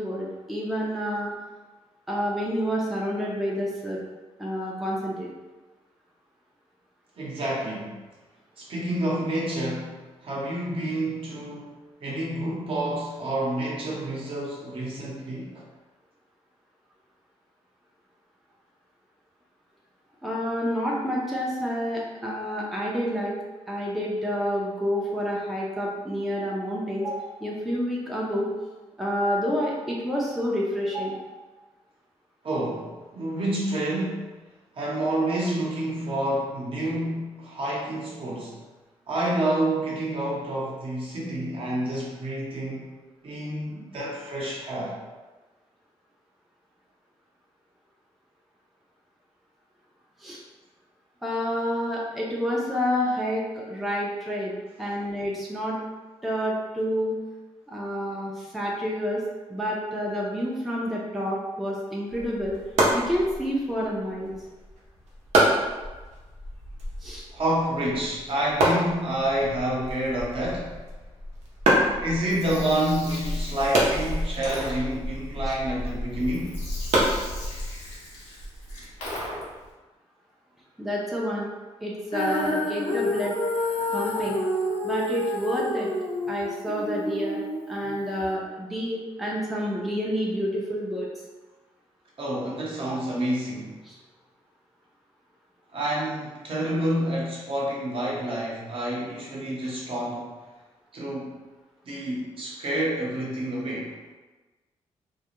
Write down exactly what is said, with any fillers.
even uh, uh, when you are surrounded by this uh, uh, concentrate. Exactly. Speaking of nature, have you been to any good parks or nature reserves recently? Uh, not much as I, uh, I did like. I did uh, go for a hike up near the mountains a few weeks ago, uh, though I, it was so refreshing. Oh, which trail? I'm always looking for new hiking spots. I love getting out of the city and just breathing in that fresh air. Uh, it was a hike right trail, and it's not uh, too uh, strenuous, but uh, the view from the top was incredible. You can see for miles. Hawk Ridge. I think I have heard of that. Is it the one with slightly challenging incline at the beginning? That's the one. It's uh, get the blood pumping, but it's worth it. I saw the deer and uh, deer and some really beautiful birds. Oh, that sounds amazing. I'm terrible at spotting wildlife. I usually just stomp through the scare everything away.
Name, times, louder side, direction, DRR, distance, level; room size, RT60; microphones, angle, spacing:
voice 1, 0.0-1.3 2.1-4.0 4.4-5.3 20.2-23.3 23.7-28.5 29.0-31.3 50.2-50.4 51.2-55.8 56.2-57.1 57.7-59.2 59.5-62.6 62.9-64.4 67.0-67.3 75.5-75.6 80.8-81.5 81.8-83.4 83.9-84.4 84.8-85.9 86.3-87.4 87.7-91.1 92.9-93.0 93.8-94.0, equal, ahead, -4 dB, 0.4 m, -28 dB
voice 2, 7.2-8.0 8.6-9.9 10.2-15.6 32.4-34.3 34.7-38.6 39.1-42.9 43.2-45.0 67.3-70.7 72.0-76.6 92.2-93.7 95.7-100.3 100.9-101.3 101.8-103.9, right 1 dB, 55° right, -4 dB, 0.8 m, -28 dB
sound 1, 62.1-77.9, right 1 dB, 85° right, 0.6 m, -28 dB
Gurgling, 72.2-79.7, left 1 dB, 80° left, 0.9 m, -40 dB
Female singing, 82.1-88.3, left 1 dB, 55° left, 0.6 m, -29 dB
2.2 x 2.0 x 2.9 m, 1.2 s
cardioid pair, 80°, 11 cm